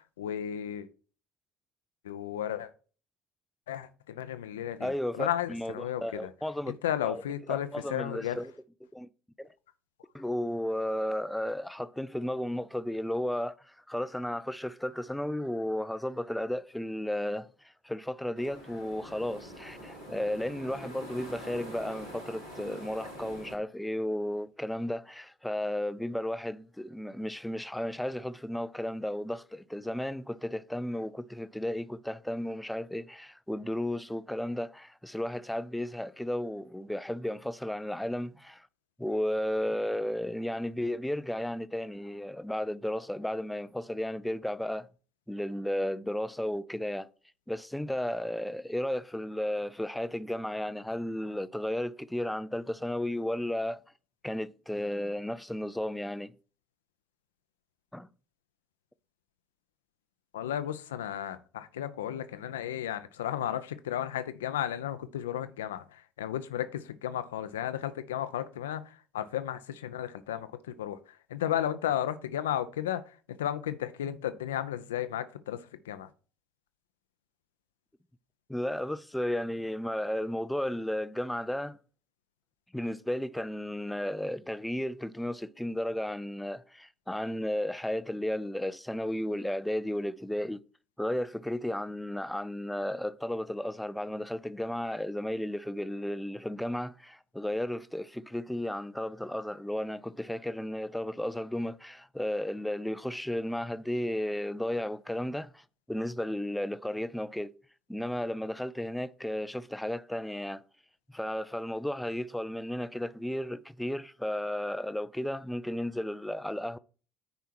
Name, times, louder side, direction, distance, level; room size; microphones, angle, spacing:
voice 1, 0.2-0.9 2.0-2.7 3.7-6.3 6.7-8.4 60.3-71.0 71.3-73.0 73.4-76.1, left 11 dB, 75° left, 0.6 m, -34 dB
voice 2, 4.8-6.7 7.0-7.2 7.5-8.5 8.9-9.1 9.4-9.5 10.1-17.5 17.8-38.7 39.0-44.9 45.3-47.1 47.5-53.8 54.2-56.3 57.9-58.1 78.5-81.8 82.7-90.6 91.0-107.5 107.9-110.6 111.1-116.8, left 1 dB, 5° left, 0.5 m, -34 dB
sound 1, 18.3-23.5, equal, 90° right, 3.3 m, -45 dB
9.4 x 4.6 x 4.4 m
figure-of-eight pair, 60°, 0 cm